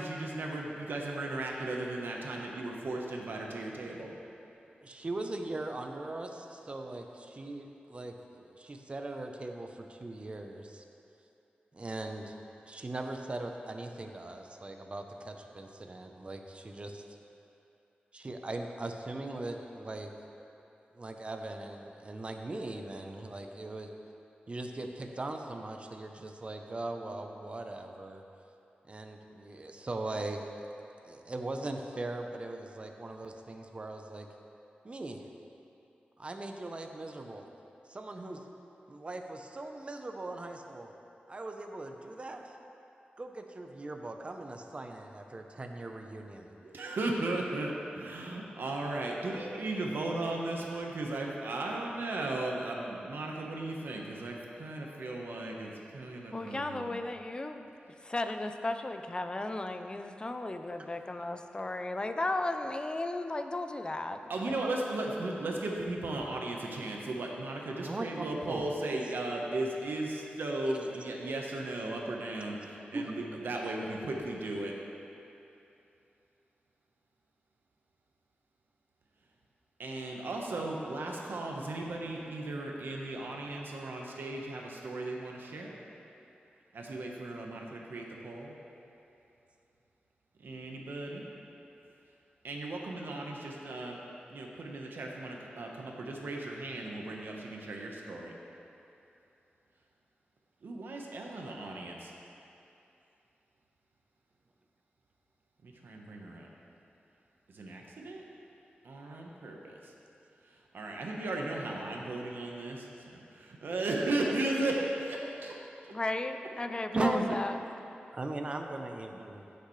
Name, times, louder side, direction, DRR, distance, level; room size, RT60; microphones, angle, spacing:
voice 1, 0.0-4.2 46.6-56.9 64.3-74.7 79.8-85.7 86.7-88.5 90.4-91.2 92.4-94.0 94.3-98.3 100.6-102.1 105.6-106.5 107.5-108.2 108.8-109.8 110.7-115.6, right 2 dB, 80° right, 0 dB, 1.2 m, -36 dB
voice 2, 4.8-10.8 11.7-12.4 12.6-17.0 18.1-20.1 20.9-23.9 24.5-28.2 28.9-30.4 31.0-34.3 34.8-35.2 36.2-37.5 37.9-38.4 38.9-40.9 41.3-42.6 43.2-46.5 60.8-60.9 67.8-68.7 69.0-69.1 70.6-70.7 72.9-73.2 116.9-117.4 118.1-119.5, right 2 dB, 35° right, 4 dB, 0.7 m, -39 dB
voice 3, 56.3-57.7 58.0-64.6 114.3-114.4 115.9-117.5, left 2 dB, 25° left, 7 dB, 0.5 m, -35 dB
15.0 x 6.7 x 3.3 m, 2.8 s
wide cardioid pair, 110°, 3 cm